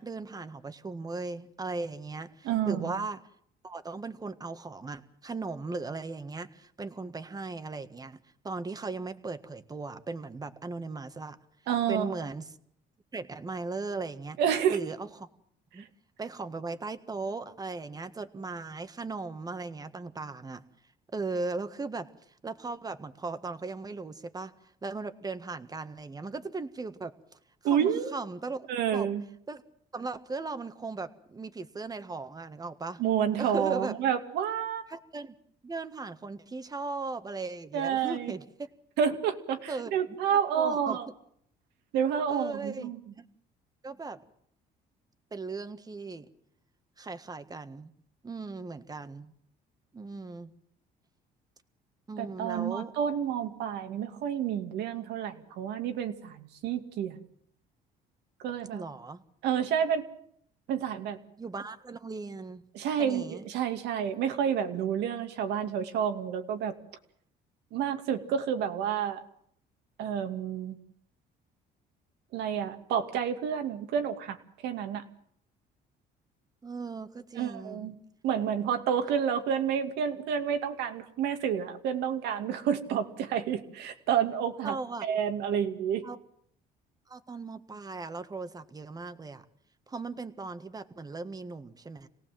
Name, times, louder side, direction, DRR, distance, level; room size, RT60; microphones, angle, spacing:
voice 1, 0.0-3.2 3.6-8.2 8.4-11.4 11.9-12.5 13.1-14.4 14.7-15.3 15.7-15.9 16.2-20.6 21.1-22.1 22.4-24.5 24.8-27.1 27.6-28.7 28.9-29.1 29.5-29.6 29.9-33.0 33.4-34.0 34.9-35.4 35.6-38.4 39.7-41.0 42.3-43.3 43.8-44.2 45.3-46.3 47.0-47.9 48.2-49.3 49.9-50.5 52.1-52.9 58.7-59.2 61.4-62.6 63.0-63.5 76.6-77.9 84.6-85.0 86.0-86.2 87.1-89.4 89.9-92.1, right 3 dB, 20° right, 10 dB, 1.6 m, -37 dB
voice 2, 2.4-2.9 11.7-12.1 14.4-14.8 15.8-15.9 27.6-28.1 28.7-29.2 33.0-34.8 37.7-38.3 39.0-41.1 41.9-43.0 52.2-57.2 58.4-58.8 59.4-60.1 60.7-61.2 62.7-66.7 67.7-69.2 70.0-70.8 72.3-74.4 74.6-75.0 77.4-77.9 78.2-84.8 85.0-86.0, right 8 dB, 85° right, 6 dB, 2.5 m, -29 dB
26.5 x 18.0 x 7.7 m, 0.67 s
cardioid pair, 110°, 17 cm